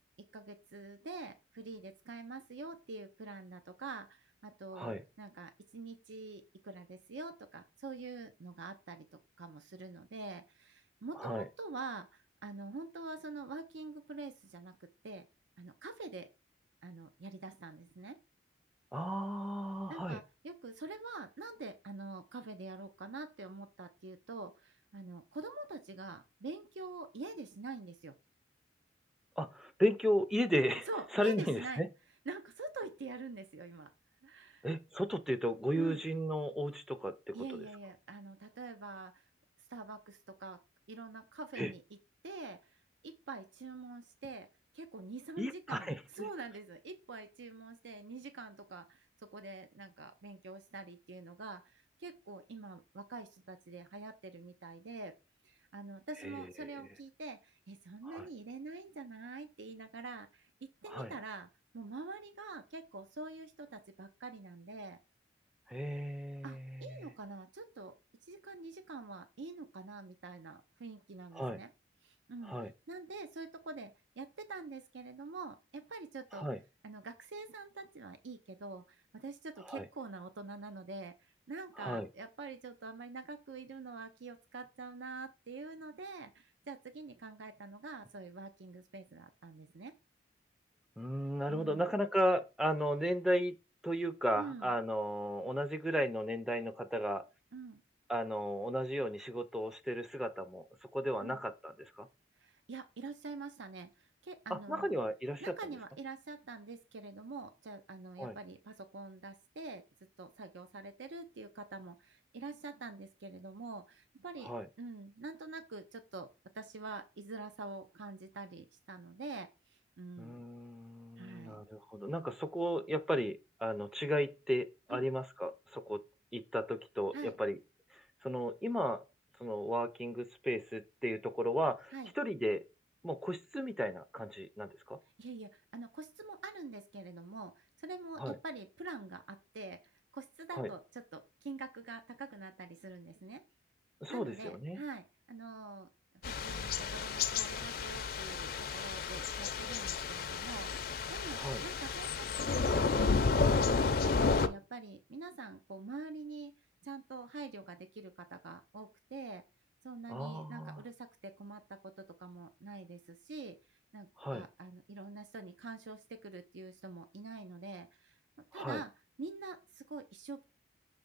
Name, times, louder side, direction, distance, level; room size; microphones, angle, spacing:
voice 1, 0.3-9.1 9.4-14.8 15.0-15.3 15.6-16.3 16.8-18.2 19.9-28.1 30.9-31.8 32.3-33.9 34.2-34.7 35.7-36.0 37.3-39.3 39.7-40.6 40.9-41.8 42.2-44.5 44.7-55.1 55.4-65.0 66.4-68.0 68.3-71.7 72.0-72.6 72.9-76.5 76.8-89.9 91.5-91.9 94.4-94.7 97.5-97.8 101.2-101.4 102.4-104.9 105.4-109.9 110.2-114.5 114.8-120.4 121.2-121.6 124.9-125.0 127.1-127.3 131.9-132.1 135.2-139.8 140.1-143.4 144.1-145.9 146.3-156.5 156.8-159.4 159.8-168.2 168.5-168.9 169.2-170.4, right 3 dB, 85° right, 0.6 m, -46 dB
voice 2, 18.9-20.2 29.4-30.9 31.1-31.9 34.6-37.6 41.6-41.7 45.4-46.3 56.2-56.5 58.0-58.3 60.9-61.1 65.7-67.1 71.3-71.6 72.5-72.7 76.3-76.6 79.7-79.8 81.8-82.1 91.0-93.5 93.8-97.2 98.1-102.1 104.5-105.6 108.2-108.4 114.4-114.7 120.2-126.0 126.3-127.6 127.9-129.0 129.4-132.6 133.0-135.0 138.2-138.4 140.6-140.7 144.0-144.8 151.3-151.6 160.1-160.8 164.2-164.4 168.5-168.8, equal, 5° right, 0.4 m, -35 dB
Thunder / Rain, 146.2-154.5, left 4 dB, 50° left, 0.5 m, -32 dB
5.9 x 3.4 x 5.3 m
head